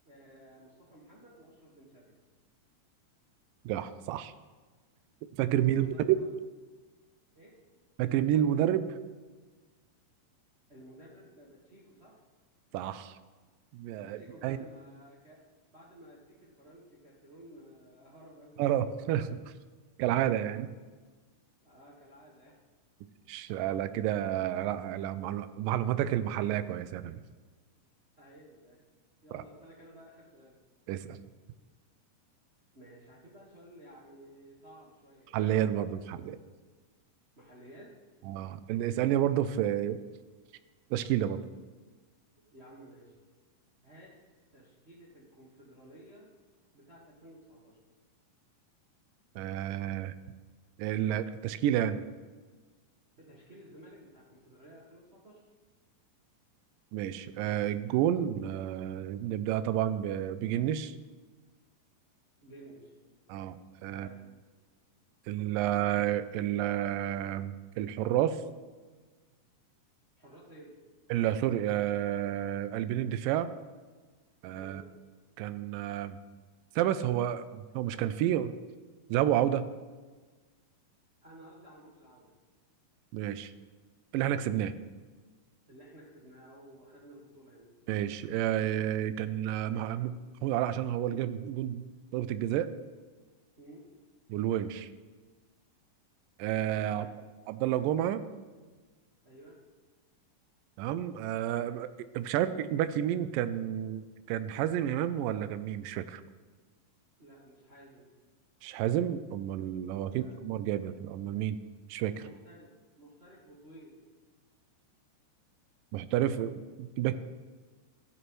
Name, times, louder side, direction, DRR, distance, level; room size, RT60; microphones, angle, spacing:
voice 1, 0.0-2.2 5.6-6.1 7.3-7.6 10.7-12.2 14.0-15.4 15.7-18.8 21.6-22.5 28.2-28.8 29.2-30.6 32.7-35.5 37.4-37.9 42.4-43.2 43.8-44.1 44.5-46.3 46.7-47.8 53.2-55.4 62.4-62.9 63.8-64.1 70.2-70.8 74.5-74.9 81.2-82.3 85.7-87.7 93.6-93.9 96.8-97.1 99.2-99.6 107.2-108.1 110.1-110.3 112.1-112.7 113.0-114.0, right 1 dB, 40° right, -6 dB, 0.9 m, -54 dB
voice 2, 3.7-4.3 5.4-5.9 8.0-9.0 12.7-13.2 13.7-14.6 18.6-19.4 20.0-20.7 23.3-27.2 29.3-29.4 30.9-31.2 35.3-36.4 38.2-40.0 40.9-41.4 49.4-50.1 50.8-52.0 56.9-61.0 63.3-64.1 65.3-68.4 71.1-73.5 74.4-74.8 75.4-76.2 76.8-78.5 79.1-79.7 83.1-83.5 84.1-84.7 87.9-91.9 92.1-92.7 94.3-94.9 96.4-97.1 97.5-98.2 100.8-104.0 104.3-106.2 108.6-111.6 111.9-112.2 115.9-117.1, right 11 dB, 80° right, 13 dB, 2.2 m, -30 dB
14.0 x 11.0 x 3.1 m, 1.4 s
omnidirectional pair, 4.1 m